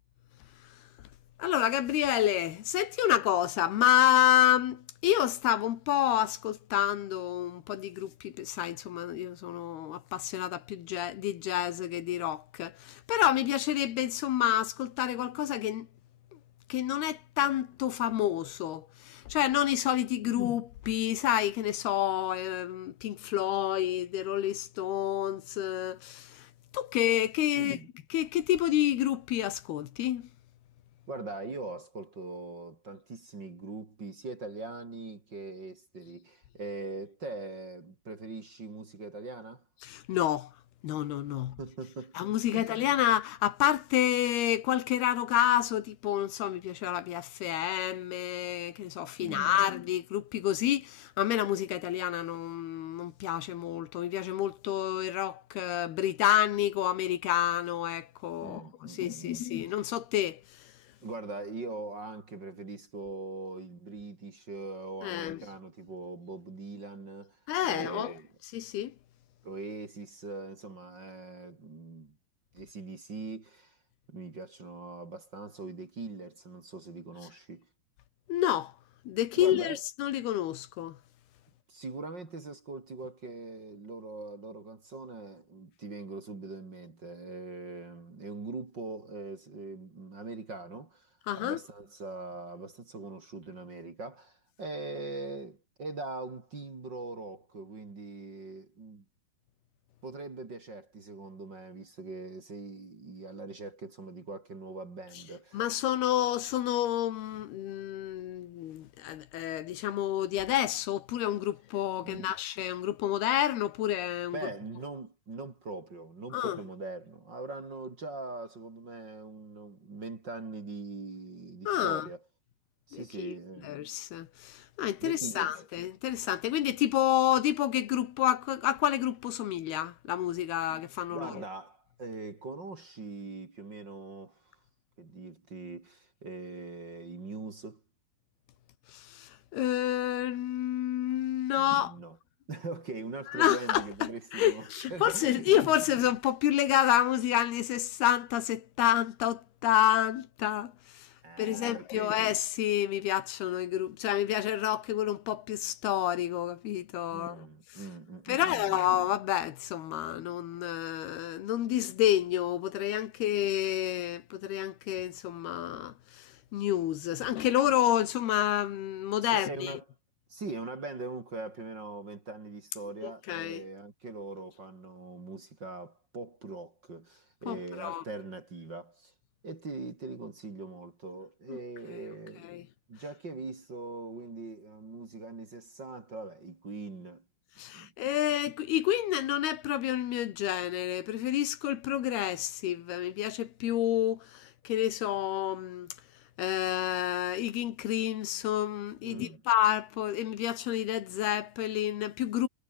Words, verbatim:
Allora, Gabriele, senti una cosa, ma io stavo un po' ascoltando un po' di gruppi, sai, insomma, io sono appassionata più ja- di jazz che di rock, però mi piacerebbe, insomma, ascoltare qualcosa che, che non è tanto famoso, cioè non i soliti gruppi, sai, che ne so, ehm, Pink Floyd, The Rolling Stones. eh. Tu che, che che- che tipo di gruppi ascolti? Guarda, io ascolto tantissimi gruppi, sia italiani che esteri. Eh, te preferisci musica italiana? No, no, no, no. La musica italiana, a parte qualche raro caso, tipo, non so, mi piaceva la P F M, che ne so, Mm. Finardi, gruppi così, a me la musica italiana non, non piace molto, mi piace molto il rock eh, britannico, americano, ecco, Mm. sì, sì, sì, non so te. Guarda, io anche preferisco il British o Eh, americano tipo Bob Dylan, eh, oh, eh, sì, sì. Oasis, eh, insomma, eh, A C/D C mi piacciono abbastanza, o i The Killers, non so se li conosci. No, The Guarda, Killers non li conosco. sicuramente se ascolti qualche loro, loro canzone ti vengono subito in mente. Eh, È, un gruppo eh, s- eh, americano Ah, ah. abbastanza, abbastanza conosciuto in America eh, ed ha un timbro rock, quindi mh, potrebbe piacerti secondo me, visto che sei alla ricerca insomma di qualche nuova band. Ma sono, sono mm, eh, eh, diciamo di adesso oppure è un gruppo che nasce, un gruppo moderno oppure è un Beh, gruppo... non, non proprio, non proprio Ah, moderno. Avranno già, secondo me, un vent'anni di, di ah, storia. Sì, The sì. eh, Killers. Ah, The Killers. interessante, interessante. Quindi tipo, tipo che gruppo, a, a quale gruppo somiglia la musica che fanno loro? Guarda, eh, conosci più o meno, che dirti, eh, i Muse? Eh, no. No. Ok, un altro band che potresti Forse conoscere. io forse sono un po' più legata alla musica anni sessanta, settanta, ottanta. Per Eh, ok. esempio, eh sì, mi piacciono i gruppi, cioè mi piace il rock quello un po' più storico, capito? Mm, mm, mm, mm, Però mm. vabbè, insomma, non, eh, non disdegno, potrei anche, potrei anche, insomma, news, anche loro, insomma, Sì, sì, è moderni. una, sì, è una band che comunque ha più o meno venti anni di storia Ok, e anche loro fanno musica pop rock pop e rock. alternativa e ti, te li consiglio molto. Ok, ok. E già che hai visto quindi eh, musica anni sessanta, vabbè, i Queen. Eh, i Queen non è proprio il mio genere, preferisco il progressive, mi piace più, che ne so, mh, eh, i King Crimson, i Deep Mm, Purple, e mi piacciono i Led Zeppelin, più gruppi.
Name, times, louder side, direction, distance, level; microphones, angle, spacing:
voice 1, 1.4-15.9 16.7-27.8 28.1-30.3 39.8-40.5 40.8-41.6 42.2-60.4 65.0-65.4 67.5-68.1 68.5-68.9 78.3-78.7 79.1-81.0 91.3-91.6 105.5-114.4 116.3-116.6 121.7-122.1 122.9-123.3 123.6-131.4 138.9-142.0 143.3-151.1 151.4-157.4 158.3-169.7 173.0-173.6 177.5-178.0 181.5-181.6 182.4-182.6 187.6-195.9 196.4-202.5, left 12 dB, 80° left, 3.4 m, -29 dB
voice 2, 27.5-27.9 31.1-39.6 41.6-42.2 42.5-42.9 49.2-49.6 58.4-59.5 61.0-67.4 67.7-68.3 69.4-72.1 72.5-73.8 74.1-77.7 79.4-79.8 81.7-99.0 100.0-105.6 112.0-112.3 114.3-122.2 122.9-123.7 125.0-125.6 131.1-134.4 135.0-137.8 141.6-142.2 142.5-145.5 151.2-152.2 157.1-158.9 169.2-169.8 170.3-179.1 179.4-182.5 182.9-187.3 187.7-187.9 199.0-199.4, right 3 dB, 30° right, 3.2 m, -42 dB
omnidirectional pair, 4.6 m